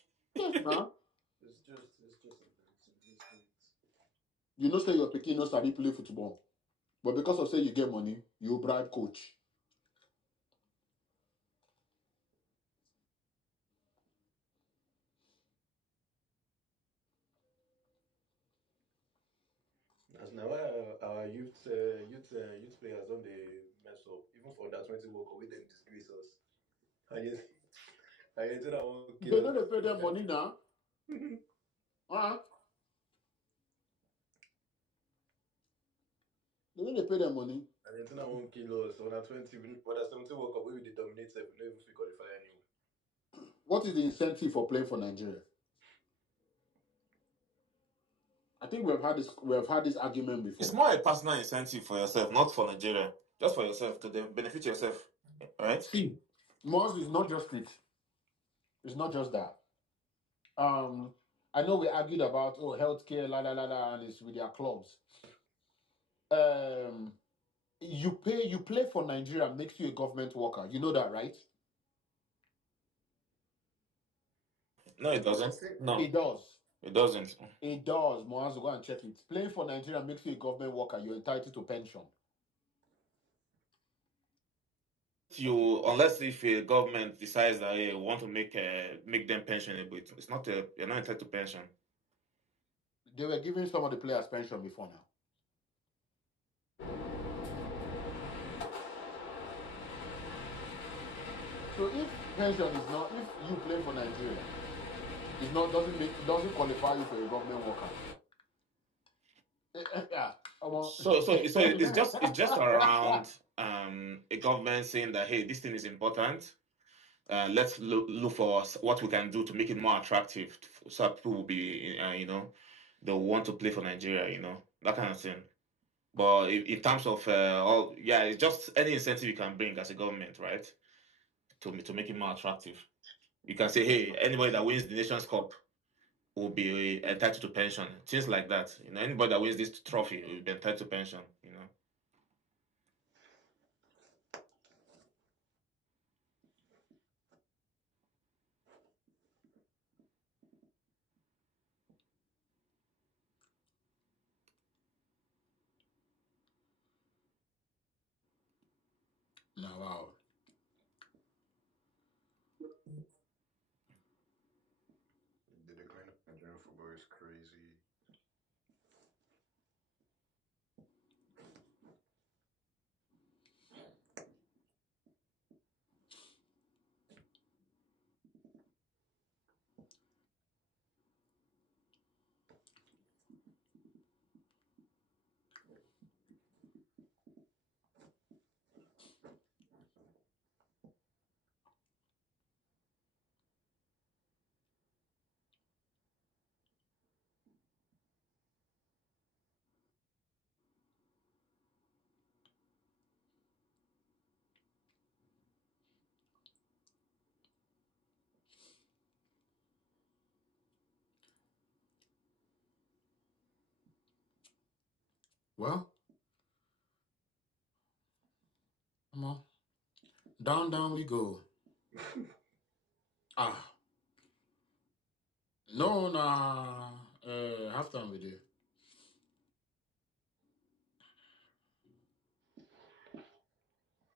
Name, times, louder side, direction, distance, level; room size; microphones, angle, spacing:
voice 1, 0.4-0.9 4.6-6.3 7.0-9.3 29.2-30.5 32.1-32.4 36.8-37.6 43.3-45.4 48.6-50.7 55.8-56.1 56.6-57.8 58.8-59.5 60.6-61.1 61.5-64.8 66.3-67.2 67.8-71.4 76.0-76.4 77.6-82.0 93.1-95.0 101.7-104.5 105.4-108.0 109.7-113.2 159.6-160.1 176.1-176.3 189.0-189.1 215.6-215.8 219.1-219.4 220.4-221.4 223.4-223.7 225.7-228.4, left 3 dB, 25° left, 0.5 m, -34 dB
voice 2, 1.4-2.3 2.7-3.4 20.1-26.3 27.1-29.5 29.9-30.1 31.1-31.4 37.8-42.6 45.8-46.0 55.2-55.4 65.2-65.4 75.0-76.3 78.8-78.9 133.0-133.1 143.1-143.5 143.9-144.1 144.9-145.0 148.7-148.8 162.9-163.0 165.5-167.7 168.9-169.0 171.4-171.9 173.7-174.0 177.1-177.2 185.6-185.8 188.0-188.1 188.8-189.3 189.7-190.1 221.9-222.4 225.8-225.9 232.6-233.4, right 5 dB, 65° right, 0.9 m, -44 dB
voice 3, 50.6-53.1 53.4-55.0 55.6-55.9 75.0-75.5 75.8-76.0 76.8-77.5 85.3-91.7 110.8-113.2 113.6-116.5 117.3-120.6 120.9-125.4 126.1-130.6 131.6-132.8 133.5-135.5 136.4-141.7 162.6-162.7, right 4 dB, 35° right, 0.6 m, -31 dB
sound 1, 96.8-108.1, left 3 dB, 70° left, 1.0 m, -42 dB
2.5 x 2.0 x 2.5 m
cardioid pair, 90°, 20 cm